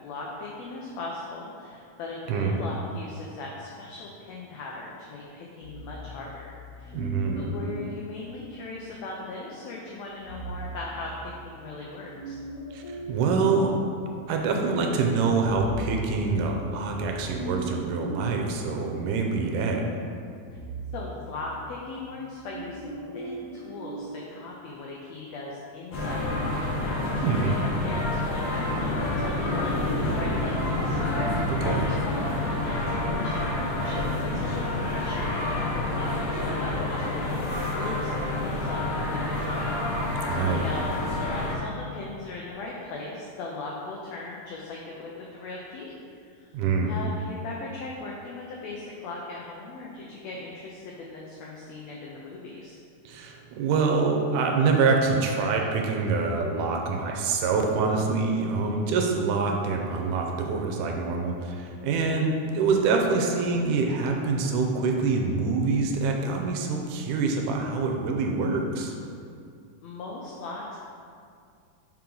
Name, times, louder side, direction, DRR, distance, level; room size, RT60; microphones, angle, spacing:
voice 1, 0.0-6.5 6.8-7.0 7.3-12.4 20.5-20.6 20.9-31.3 31.6-39.8 40.2-46.5 46.8-52.8 69.8-70.8, left 3 dB, 85° left, -2 dB, 1.5 m, -39 dB
sound 1, 5.6-9.1 10.1-14.5 14.9-24.2, right 1 dB, 50° left, 1.0 m, -40 dB
voice 2, 6.9-7.6 12.7-13.7 14.3-19.9 27.2-27.6 31.5-31.9 40.3-40.7 46.5-46.9 53.1-69.0, right 4 dB, 80° right, 2 dB, 2.0 m, -25 dB
sound 2, 25.9-41.6, left 2 dB, 70° left, 2.5 m, -28 dB
5.9 x 4.9 x 3.8 m, 2.3 s
omnidirectional pair, 3.8 m